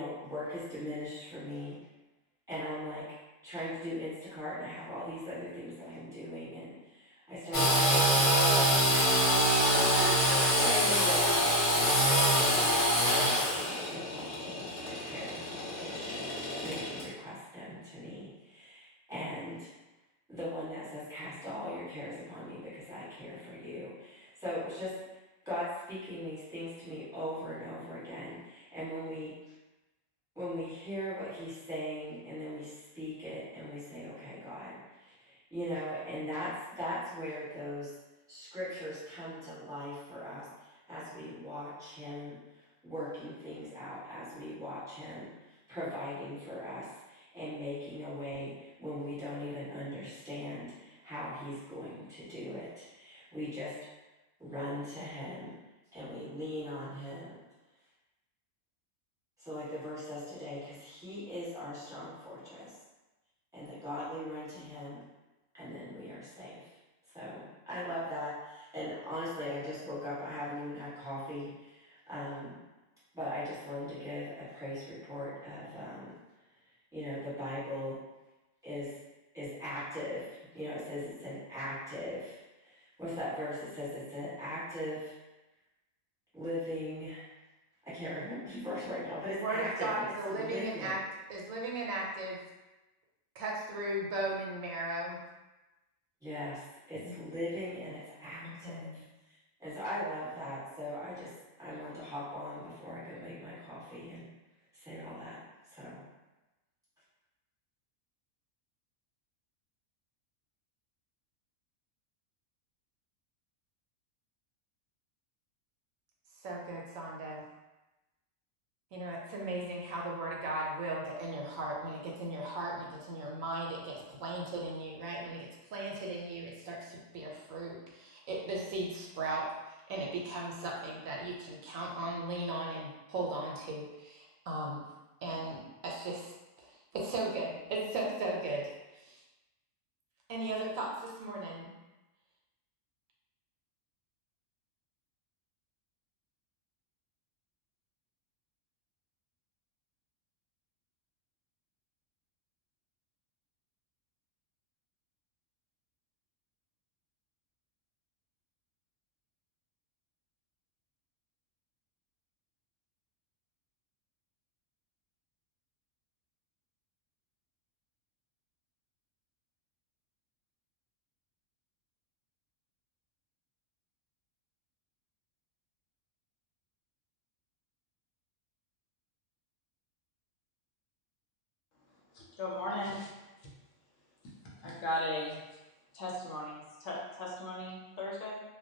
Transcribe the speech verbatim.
work is diminished for me, and I'm like trying to do Instacart, and I have all these other things that I'm doing, and I started request them to me, and the one that says cast all your cares upon me because I care for you. So it was just God speaking these things to me over and over again. And when we when we hear what he's saying and then we speak it and we say, okay, God, you know, and that's that's where those scriptures come to life for us as we watch him working things out, as we watch him providing for us and making a way when we don't even understand how he's going to do it. We just run to him and we lean on him. So like the verse says today, because he is our strong fortress, and the godly run to him, and then we are safe. So I love that. And honestly, I just woke up. I haven't even had coffee. Um, but I just wanted to give a praise report of, um, you know, the Bible is is active. You know, it says it's an active. What's that verse? It says it's an active, living. I can't remember the verse right now, but it's Word active. God is living, living and act is living and active, cuts through bone and marrow. Yes, it's living and it's active, and so I love that. So I just I wanted to hop on before I could make my coffee and say all that. So. So good, Sonda. You know, it's amazing how the Word of God will get in your heart. When it gets in your heart, when it gets in your mind, it gets planted in you, right? When it gets planted in you, it starts to bear fruit. It, the seeds sprout, and it becomes something that you can count on, lean on, and hold on to. Um, and it's just, it's so good. It's so, so good. Any other thoughts this morning? Good morning. I've got a testimony. It's te- testimony Thursday?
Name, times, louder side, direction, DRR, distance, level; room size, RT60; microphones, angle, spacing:
voice 1, 0.0-1.8 2.5-3.0 3.4-11.9 12.5-19.7 20.3-24.9 25.5-29.3 30.3-37.9 38.3-42.4 42.8-53.8 54.4-55.5 55.9-57.4 59.4-62.7 63.5-65.0 65.5-66.7 67.1-72.6 73.1-76.1 76.9-78.0 78.6-79.0 79.3-85.1 86.3-87.3 87.8-91.0 96.2-99.0 99.6-101.3 101.6-104.3 104.7-105.4 105.7-106.0, left 1 dB, 5° right, -12 dB, 1.0 m, -40 dB
Engine / Sawing, 7.5-17.0, equal, 50° left, 0.6 m, -26 dB
voice 2, 89.3-91.0 91.3-92.4 93.4-95.2 97.0-97.1 98.4-99.0 116.4-117.4 118.9-134.8 135.2-136.3 136.6-139.2 140.3-141.8, right 2 dB, 85° right, -2 dB, 1.0 m, -37 dB
voice 3, 182.1-183.1 184.6-185.6 185.9-188.4, left 1 dB, 75° left, -4 dB, 1.0 m, -37 dB
2.2 x 2.2 x 2.5 m, 1.0 s
omnidirectional pair, 1.4 m